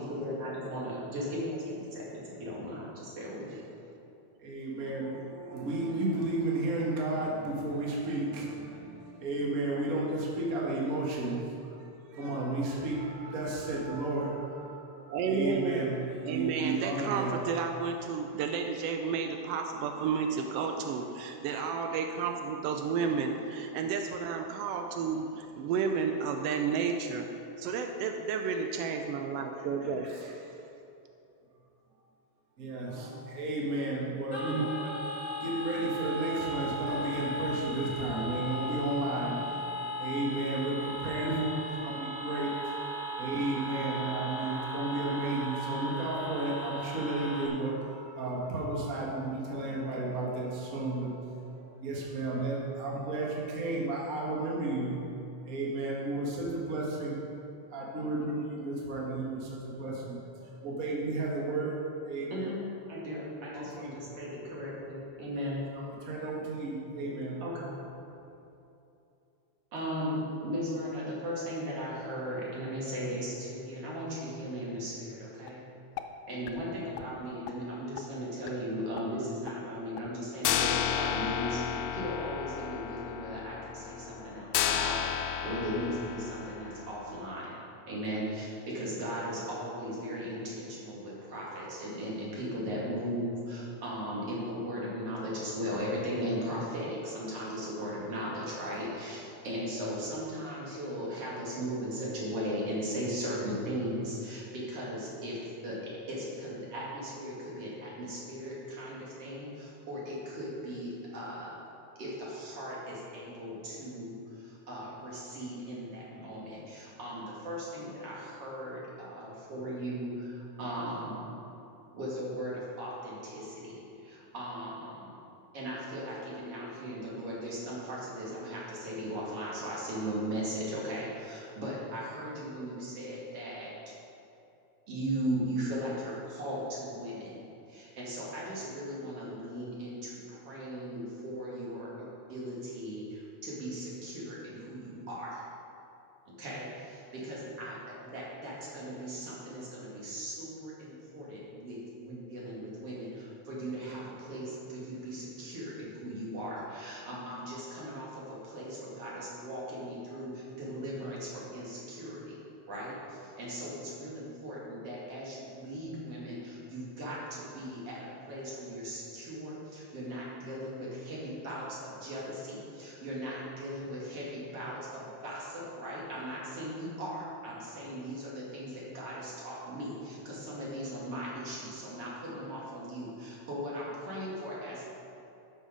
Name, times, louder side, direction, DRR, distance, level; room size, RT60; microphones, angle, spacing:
voice 1, 0.0-3.7 32.9-33.2 34.4-34.8 41.2-41.6 58.0-58.3 62.3-65.6 67.4-67.8 69.7-75.6 76.3-87.6 87.9-111.6 112.0-121.4 121.9-125.1 125.5-133.9 134.9-137.4 137.7-145.4 146.3-162.4 162.7-184.9, equal, 55° right, -5 dB, 3.1 m, -37 dB
voice 2, 4.4-11.4 11.8-17.4 23.2-23.3 29.6-30.3 32.6-41.4 41.8-42.5 42.9-55.1 55.4-57.3 57.7-61.8 62.1-62.5 63.5-64.2 65.3-67.6, right 2 dB, 40° right, -3 dB, 1.4 m, -33 dB
voice 3, 15.1-15.9 16.2-27.3 27.6-30.1, right 6 dB, 85° right, 4 dB, 1.4 m, -31 dB
sound 1, 34.3-47.5, equal, 40° left, 1.2 m, -37 dB
sound 2, 75.5-75.6 76.0-76.1 76.5-76.6 77.0-77.1 77.5-77.6 78.0-78.1 78.5-78.6 79.0-79.1 79.5-79.6 80.0-80.1 80.4-87.1, left 9 dB, 80° left, 1.9 m, -33 dB
12.0 x 6.5 x 5.1 m, 2.8 s
omnidirectional pair, 3.3 m